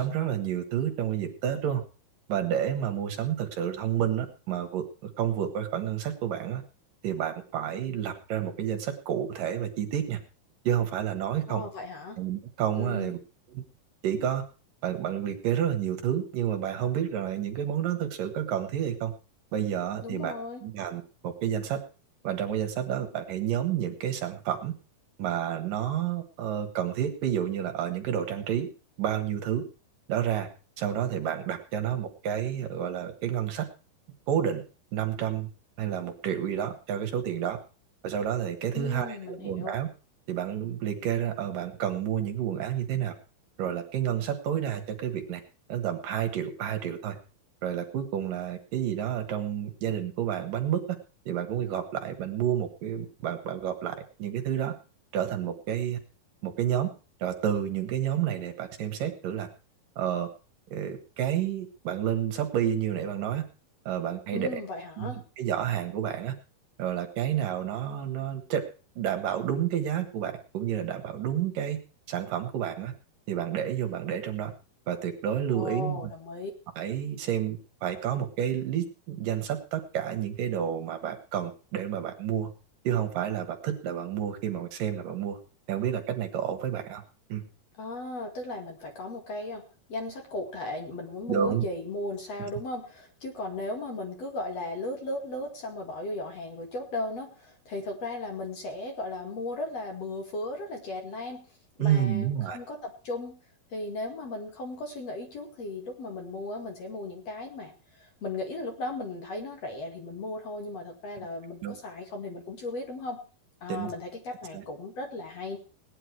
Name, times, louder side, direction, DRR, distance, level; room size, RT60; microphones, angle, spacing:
voice 1, 0.0-1.8 2.3-6.6 7.0-10.2 10.6-11.7 12.2-13.2 13.5-13.6 14.0-14.4 14.8-19.1 19.5-20.3 20.6-21.8 22.2-24.7 25.2-28.7 29.0-29.6 30.1-30.5 30.8-33.7 34.3-34.6 34.9-35.5 35.8-37.6 38.0-39.9 40.3-43.1 43.6-45.4 45.7-47.2 47.6-50.8 51.3-54.7 55.1-56.0 56.4-56.9 57.2-59.5 60.0-60.3 60.7-63.4 63.9-64.6 65.0-66.3 66.8-68.6 69.0-71.8 72.1-72.9 73.3-74.5 74.9-76.1 76.8-82.5 82.8-85.4 85.7-87.0 87.3-87.4 91.3-91.6 101.8-102.6 111.6-111.7 113.7-113.9 114.5-114.6, right 10 dB, 65° right, 6 dB, 3.0 m, -30 dB
voice 2, 11.5-12.2 12.7-13.1 20.0-20.6 38.7-39.7 64.3-65.2 75.5-76.5 87.8-89.6 89.9-101.4 101.8-103.4 103.7-113.2 113.6-115.6, left 2 dB, 45° left, 3 dB, 3.0 m, -36 dB
18.5 x 10.0 x 4.7 m, 0.36 s
omnidirectional pair, 4.3 m